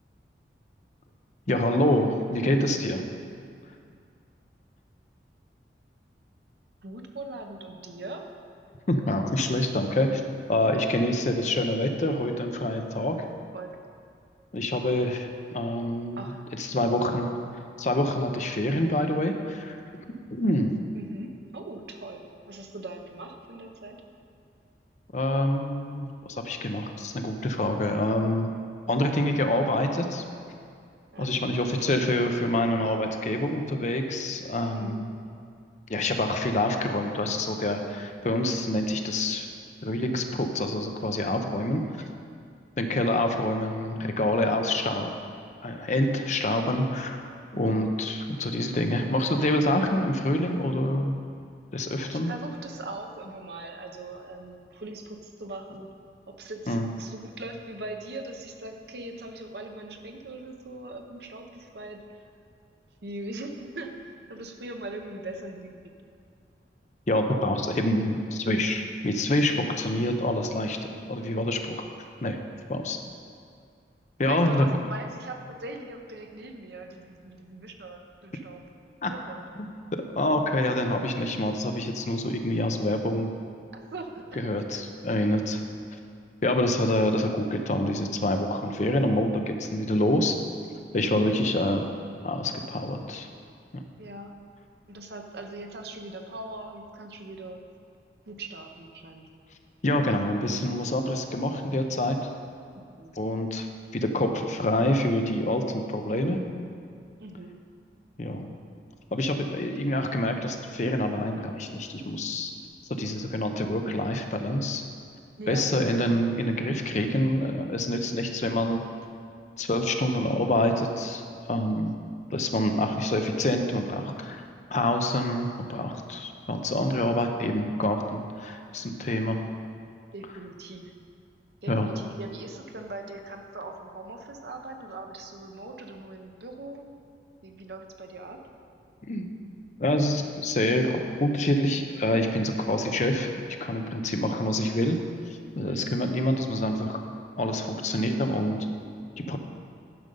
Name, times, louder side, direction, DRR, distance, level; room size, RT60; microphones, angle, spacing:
voice 1, 1.5-3.0 8.9-10.2 10.5-13.2 14.5-16.3 16.6-17.3 17.8-19.8 20.3-20.7 25.1-28.5 28.9-30.2 31.2-35.0 35.9-39.5 39.8-41.8 42.8-45.1 45.6-47.2 47.5-51.2 51.7-52.3 56.7-56.9 67.1-70.8 71.1-71.9 72.2-72.4 72.7-73.0 74.2-74.7 79.0-79.1 79.9-83.3 84.4-85.6 86.4-90.4 90.9-91.8 92.2-93.3 93.7-93.8 99.8-102.2 103.2-103.7 103.9-106.4 108.2-108.5 109.1-112.5 112.9-114.8 115.5-118.8 119.6-121.2 121.5-122.0 122.3-124.4 124.7-129.4 131.7-131.9 139.1-139.2 139.8-145.0 145.6-147.0 147.4-148.7 149.3-149.4, left 1 dB, 40° left, 5 dB, 0.6 m, -26 dB
voice 2, 6.8-8.3 13.5-13.8 16.2-16.9 20.9-24.0 31.1-31.5 31.8-32.0 32.8-32.9 34.6-35.0 41.8-41.9 47.5-47.9 52.1-55.9 56.3-62.2 63.0-65.9 70.9-71.4 74.3-78.6 79.1-79.4 83.7-84.8 90.9-91.3 94.0-94.4 94.9-97.6 98.3-99.3 102.7-103.1 107.2-107.5 109.6-109.7 115.4-115.7 130.1-130.9 131.6-136.8 137.4-138.4 145.7-145.9, right 2 dB, 70° right, 4 dB, 0.8 m, -40 dB
11.0 x 5.3 x 5.4 m, 2.3 s
head